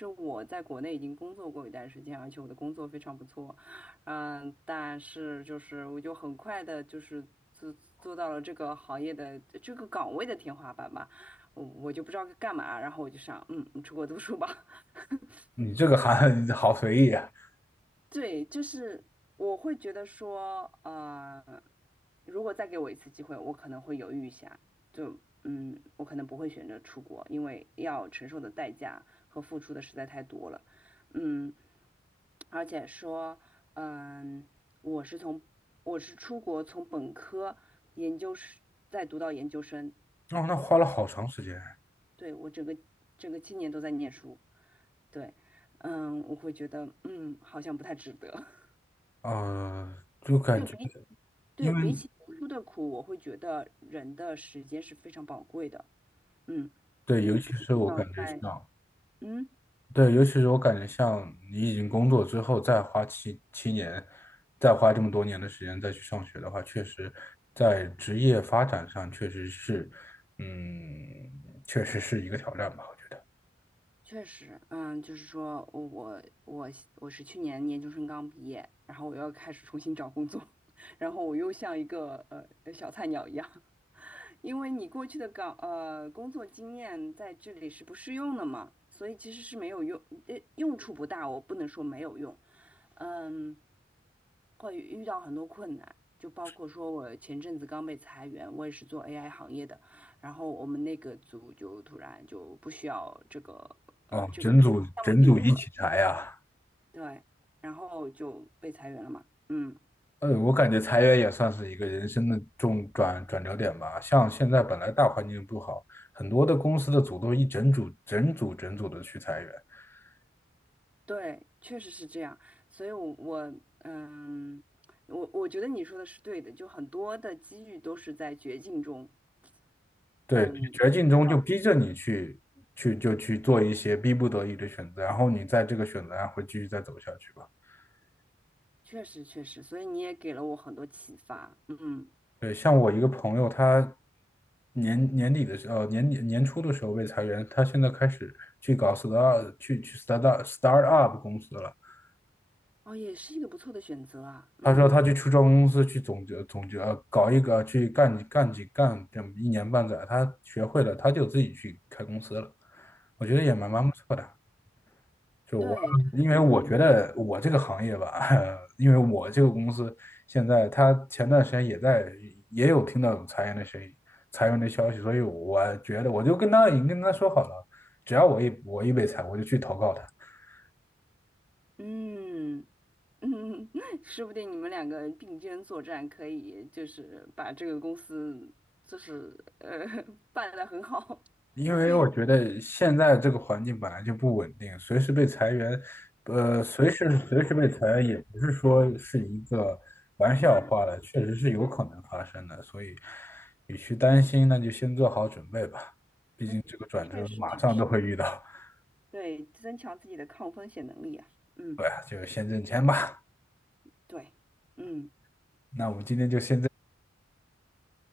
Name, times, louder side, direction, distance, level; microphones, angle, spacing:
voice 1, 0.0-7.3 7.6-15.7 18.1-19.0 19.4-21.6 22.3-24.6 24.9-31.5 32.5-34.5 34.8-35.4 35.9-38.6 38.9-39.9 42.2-42.8 43.2-44.4 45.1-48.7 50.6-50.9 51.6-55.8 56.5-56.7 57.2-57.4 57.8-58.5 59.2-59.5 74.1-80.5 80.8-83.6 83.9-93.6 94.6-95.9 96.2-103.8 104.1-105.6 106.9-107.2 107.6-109.8 121.1-124.6 125.1-129.1 130.3-130.7 131.1-131.3 138.8-142.1 152.8-154.9 165.6-166.6 181.8-182.7 183.2-188.5 188.9-191.2 191.7-192.1 206.5-206.6 207.1-207.8 209.1-211.3 211.6-211.8 214.1-214.3 214.8-215.1, equal, 10° right, 5.1 m, -39 dB
voice 2, 15.6-17.3 40.3-41.7 49.2-49.9 50.2-50.7 51.6-52.0 57.1-57.4 57.7-58.6 59.9-64.0 64.6-67.3 67.6-70.1 70.4-71.4 71.7-73.2 104.1-106.3 110.2-119.6 130.3-132.3 132.8-137.5 142.4-143.9 144.8-148.3 148.6-151.7 154.6-162.5 163.2-164.3 165.5-173.9 174.3-177.6 178.1-180.1 191.6-199.8 200.2-205.9 206.4-206.6 206.9-208.6 211.8-213.2 215.7-216.7, left 1 dB, 10° left, 1.0 m, -25 dB
head